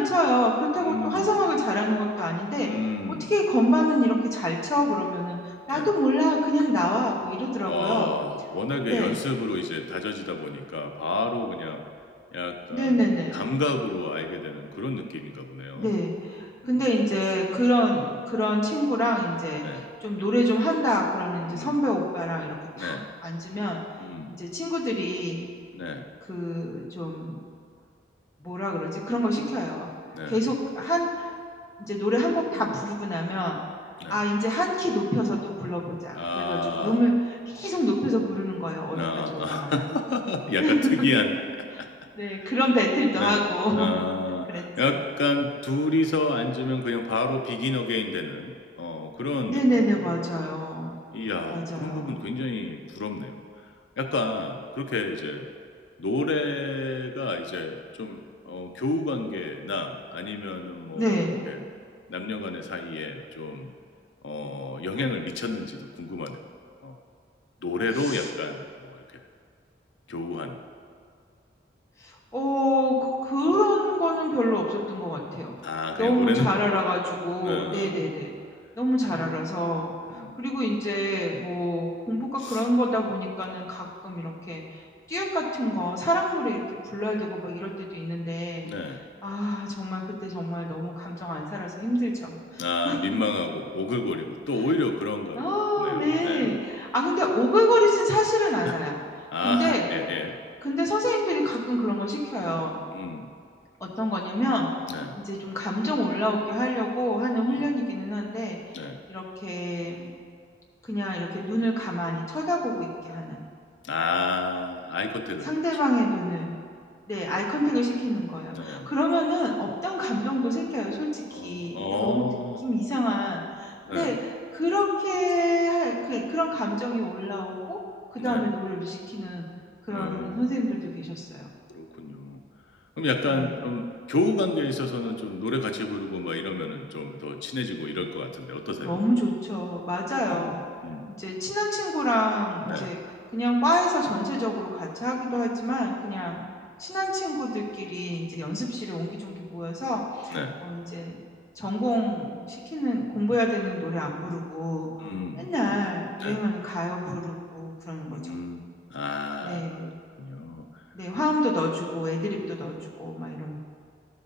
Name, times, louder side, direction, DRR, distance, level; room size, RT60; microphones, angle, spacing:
voice 1, 0.0-2.7 3.1-8.1 8.8-9.1 12.7-13.4 15.8-23.8 24.3-25.5 26.3-27.4 28.4-29.9 30.3-31.4 31.9-33.6 34.1-39.8 40.6-40.9 41.7-41.8 42.1-44.1 44.5-44.6 49.5-51.0 51.5-52.2 60.9-61.4 67.9-68.3 72.0-75.6 75.9-78.3 78.8-88.7 89.2-93.0 95.3-99.9 100.6-102.8 103.8-104.7 105.1-108.6 109.1-110.1 110.8-113.4 115.4-116.6 117.1-122.3 122.6-127.8 128.1-129.5 129.9-131.5 133.3-133.5 138.8-140.6 141.1-143.0 143.3-146.4 146.8-151.2 151.6-154.9 155.4-158.2 159.4-159.9 160.9-163.6, left 1 dB, 15° left, -2 dB, 1.0 m, -27 dB
voice 2, 0.8-1.3 2.6-3.3 5.7-5.9 7.6-11.8 12.3-13.1 13.3-15.9 16.6-16.8 19.6-19.8 21.4-21.7 22.8-23.0 24.0-24.3 25.7-26.0 29.3-29.5 30.1-30.4 32.6-32.7 34.0-34.2 36.2-37.0 38.9-41.3 41.8-41.9 42.4-42.5 43.2-43.4 43.7-48.5 48.8-49.9 51.1-53.4 54.0-55.4 56.0-61.6 62.1-63.7 64.2-66.5 66.8-67.0 67.6-69.0 70.1-70.6 75.6-76.8 77.4-78.0 79.1-79.2 80.1-80.4 82.4-82.6 88.6-89.0 92.6-95.4 95.8-96.6 99.3-100.4 102.4-102.6 102.9-103.3 104.9-105.2 107.5-107.7 108.7-109.0 113.8-115.5 118.5-118.9 120.1-120.2 121.3-122.6 123.9-124.1 128.2-128.4 129.9-130.5 131.7-132.4 133.0-139.0 140.3-140.5 140.8-141.1 142.7-142.9 150.3-150.5 155.0-155.8 156.2-156.4 158.1-158.6 158.9-159.9 160.2-160.6, left 3 dB, 90° left, 6 dB, 0.6 m, -30 dB
12.5 x 5.2 x 4.0 m, 2.2 s
head